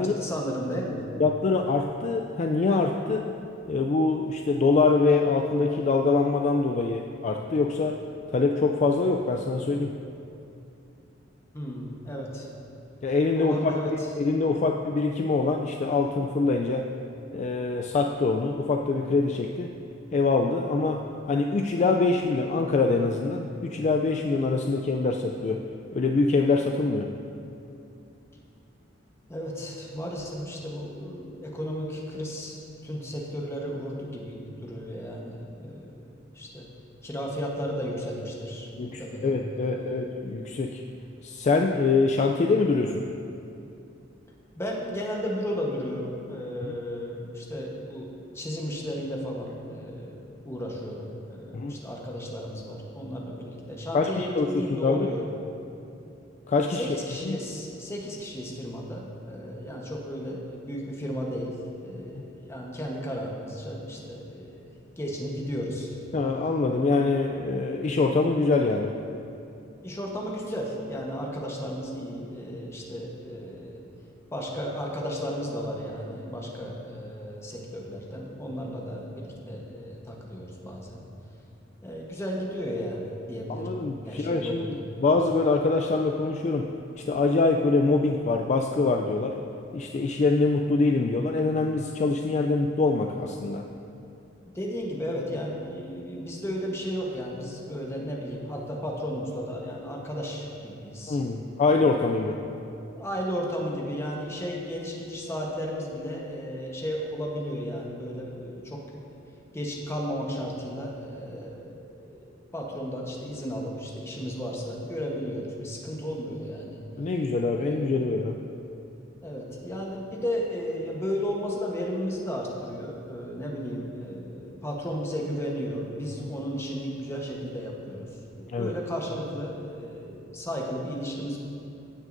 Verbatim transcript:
Açıldı sanırım değil mi? Fiyatları arttı. Ha, niye arttı? E, bu işte dolar ve altındaki dalgalanmadan dolayı arttı. Yoksa talep çok fazla yok. Ben sana söyleyeyim. Hmm, evet. Ya elinde Doğru, ufak evet. elinde ufak bir birikimi olan işte altın fırlayınca e, sattı onu. Ufak da bir kredi çekti. Ev aldı ama hani üç ila beş milyon Ankara'da en azından üç ila beş milyon arasındaki evler satılıyor. Öyle büyük evler satılmıyor. Evet, maalesef işte bu ekonomik kriz tüm sektörleri vurdu gibi duruyor yani. İşte kira fiyatları da yükselmiştir. Yüksek. Evet, evet, evet, yüksek. Sen e, şantiyede mi duruyorsun? Ben genelde burada duruyorum. Ee, işte bu çizim işleriyle falan e, uğraşıyorum. Ee, işte arkadaşlarımız var, onlarla birlikte. Kaç kişi çalışıyorsunuz abi? Kaç kişi? sekiz kişiyiz. sekiz kişiyiz firmada. Ee, yani çok öyle büyük bir firma değil. Ee, yani kendi kararımızca işte geçinip gidiyoruz. Ha, anladım. Yani e, iş ortamı güzel yani. İş ortamı güzel. Yani arkadaşlarımız iyi. Ee, işte e, başka arkadaşlarımız da var yani. Başka e, sektörlerden. Onlarla da birlikte e, takılıyoruz bazen. E, güzel gidiyor yani diyebilirim. Anladım. Yani şimdi bazı böyle arkadaşlarla konuşuyorum. İşte acayip böyle mobbing var, baskı var diyorlar. İşte iş yerinde mutlu değilim diyorlar. En önemlisi çalıştığın yerde mutlu olmak aslında. Dediğin gibi evet yani bizde öyle bir şey yok yani. Biz öyle ne bileyim hatta patronumuzla da yani arkadaş gibiyiz. Hmm. Aile ortamı gibi. Aile ortamı gibi yani şey geliş gidiş saatlerimiz bile e, şey olabiliyor yani böyle çok geç kalmamak şartıyla e, patrondan işte izin alıp işte işimiz varsa görebiliyoruz. Bir sıkıntı olmuyor yani. Ne güzel abi, en güzeli öyle. Evet yani bir de e, böyle olması da verimimizi de arttırıyor. E, ne bileyim e, patron bize güveniyor. Biz onun işini güzel şekilde yapıyoruz. Evet. Böyle karşılıklı e, saygılı bir ilişkimiz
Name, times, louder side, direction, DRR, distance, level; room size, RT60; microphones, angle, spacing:
voice 1, 0.0-1.1 11.5-12.5 13.4-13.9 14.5-14.6 29.3-36.7 37.0-40.0 44.6-55.2 56.8-61.5 61.8-65.9 69.8-73.8 74.3-81.0 81.8-83.7 84.0-84.8 94.5-101.6 103.0-108.8 109.5-112.2 112.5-116.8 117.5-118.0 119.2-131.4, equal, 15° left, -2 dB, 1.0 m, -34 dB
voice 2, 1.2-3.3 3.7-8.0 8.3-9.9 13.0-13.7 14.2-16.9 17.3-19.7 20.1-21.0 21.3-25.6 25.9-27.1 38.8-40.8 41.2-43.0 46.6-46.7 51.5-51.7 53.9-55.1 56.5-56.8 57.2-57.4 62.2-62.3 66.1-68.9 83.5-86.7 87.0-89.4 89.7-93.6 101.1-102.4 117.0-118.4 126.2-126.3 128.5-128.7, left 3 dB, 35° left, 2 dB, 0.3 m, -24 dB
15.5 x 6.2 x 2.6 m, 2.7 s
head